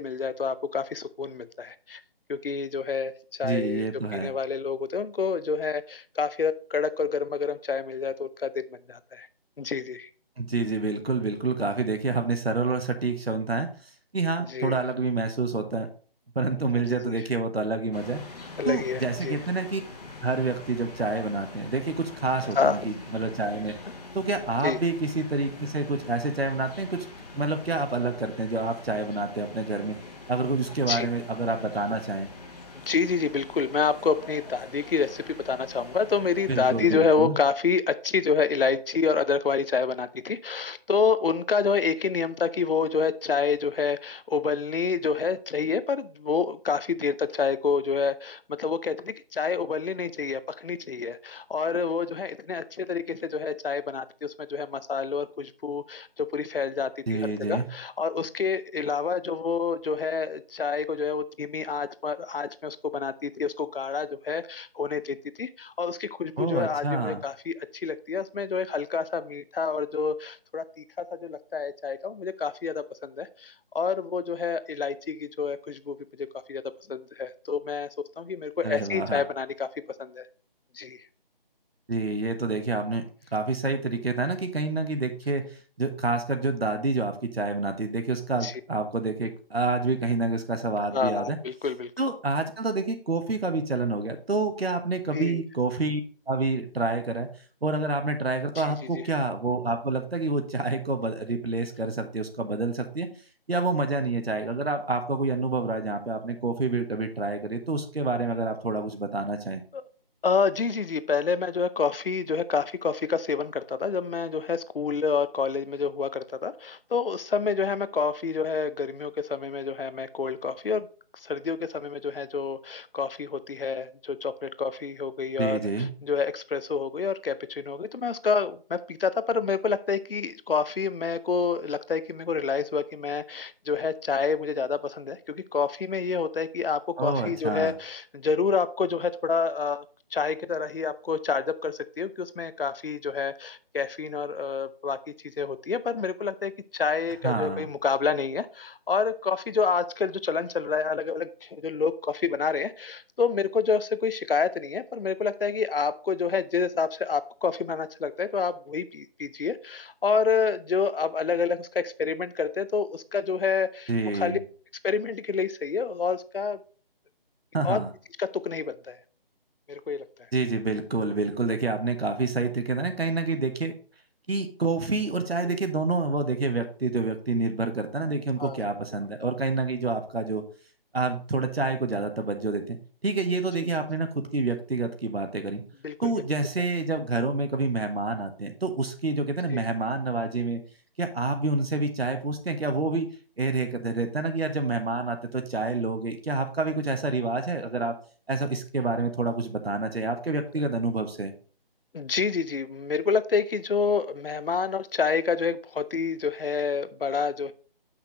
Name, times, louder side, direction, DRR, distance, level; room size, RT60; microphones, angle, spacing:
voice 1, 0.0-2.0 2.3-9.3 9.6-10.1 14.5-14.8 16.7-17.1 18.6-19.4 22.6-22.8 24.6-24.8 30.9-31.1 32.9-76.6 76.9-77.9 78.2-79.7 80.0-80.3 80.8-81.0 88.4-88.5 90.9-91.9 95.1-95.4 98.6-99.0 109.7-109.8 110.2-120.9 121.2-125.6 126.0-139.8 140.1-145.0 145.4-164.4 164.8-166.6 167.6-167.8 168.2-169.0 169.7-170.1 175.5-175.6 178.4-178.6 183.6-183.7 185.8-186.1 189.5-189.6 201.9-207.5, left 5 dB, 70° left, 14 dB, 0.7 m, -28 dB
voice 2, 3.4-4.3 10.4-13.7 14.1-15.9 16.3-18.2 18.6-19.8 20.2-23.7 24.1-27.1 27.3-30.0 30.3-32.3 36.5-37.4 57.1-57.7 66.4-67.2 78.6-79.2 81.9-83.0 83.3-85.4 85.8-91.4 92.0-96.0 96.3-97.3 97.6-103.1 103.5-109.6 125.4-125.9 137.0-137.7 147.2-147.7 163.9-164.4 167.5-167.9 170.3-173.7 174.3-180.4 180.9-185.6 186.0-190.6 191.0-193.1 193.4-198.0 198.3-201.3, right 3 dB, 85° right, 7 dB, 1.5 m, -28 dB
sound 1, 17.9-36.9, left 3 dB, 40° left, 1.6 m, -44 dB
6.9 x 5.8 x 3.8 m, 0.40 s
figure-of-eight pair, 160°, 30 cm